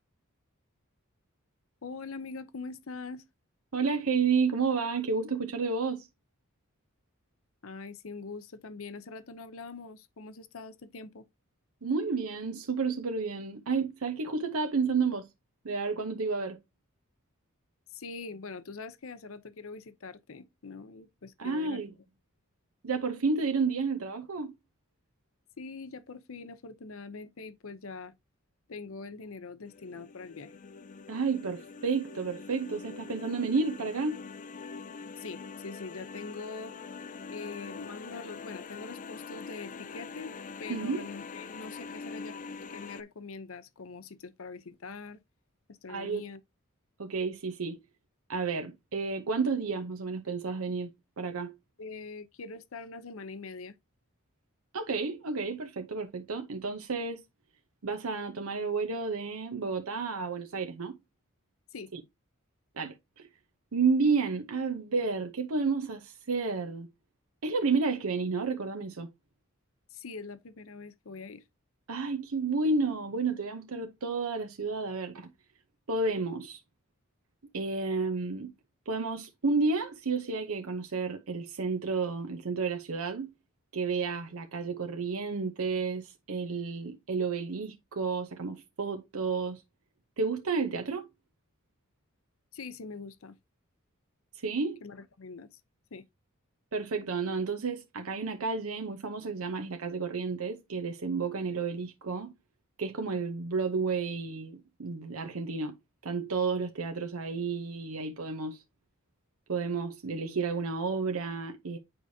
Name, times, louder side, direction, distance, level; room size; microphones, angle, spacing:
voice 1, 1.8-3.2 7.6-11.3 17.9-21.8 25.6-28.1 28.7-30.6 35.2-36.7 37.3-45.2 45.7-46.4 51.8-53.7 61.7-61.9 69.9-71.4 92.5-93.4 94.8-95.6 95.9-96.0, left 4 dB, 70° left, 0.7 m, -43 dB
voice 2, 3.7-6.1 11.8-15.3 15.6-16.6 21.4-21.9 22.8-24.5 31.1-34.2 40.7-41.1 45.9-46.3 47.0-47.8 48.3-50.9 51.2-51.5 54.7-57.2 57.8-61.0 61.9-62.0 62.8-63.3 63.7-66.9 67.4-69.1 71.9-75.3 75.9-76.6 77.5-78.5 78.9-83.3 83.7-89.6 90.2-91.1 94.3-94.8 96.7-102.3 102.8-105.8 106.0-108.6 109.5-111.8, right 4 dB, 80° right, 0.8 m, -31 dB
sound 1, 29.7-43.0, left 5 dB, 35° left, 0.4 m, -44 dB
8.7 x 4.8 x 2.7 m
head